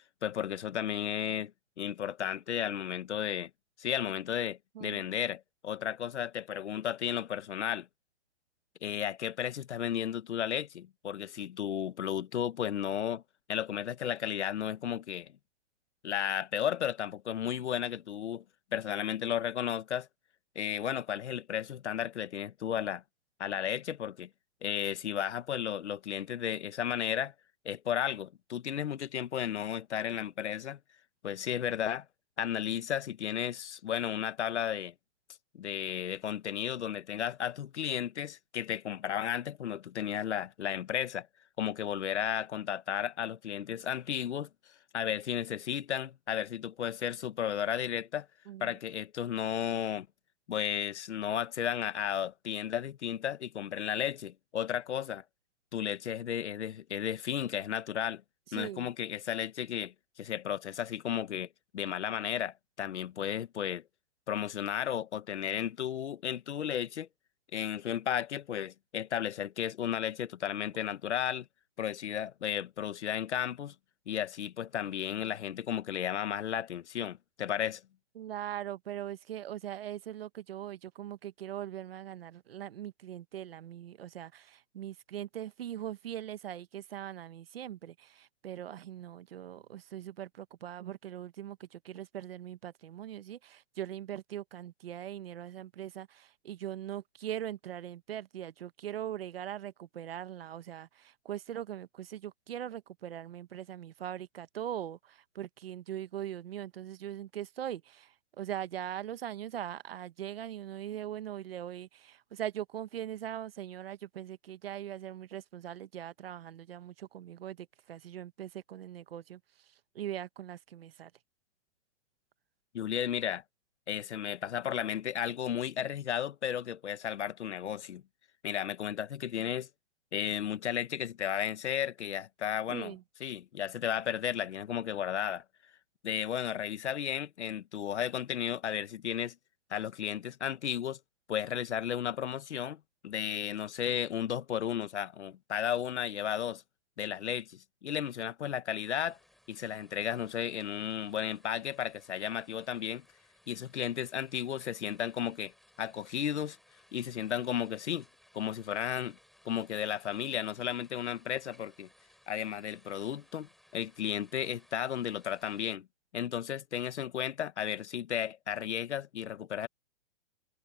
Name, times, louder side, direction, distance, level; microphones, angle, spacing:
voice 1, 0.2-1.5 1.8-3.5 3.8-7.9 8.8-13.2 13.5-15.3 16.0-18.4 18.7-20.1 20.5-23.0 23.4-24.3 24.6-27.3 27.6-30.8 31.2-32.0 32.4-34.9 35.5-41.3 41.6-44.5 44.9-48.3 48.6-50.1 50.5-55.2 55.7-58.2 58.5-61.5 61.7-63.8 64.3-67.1 67.5-71.5 71.8-73.7 74.1-77.8 122.7-123.4 123.9-128.0 128.4-129.7 130.1-132.9 133.2-135.4 136.0-139.3 139.7-141.0 141.3-146.6 147.0-149.2 149.5-153.0 153.5-155.5 155.8-156.6 156.9-158.1 158.3-159.2 159.4-161.9 162.3-165.9 166.1-169.7, left 9 dB, 75° left, 1.5 m, -34 dB
voice 2, 4.7-5.1 48.5-48.8 58.5-58.9 78.1-121.1 132.7-133.0, right 11 dB, 55° right, 1.2 m, -41 dB
sound 1, 148.8-165.8, equal, ahead, 4.5 m, -64 dB
hypercardioid pair, 175°, 35 cm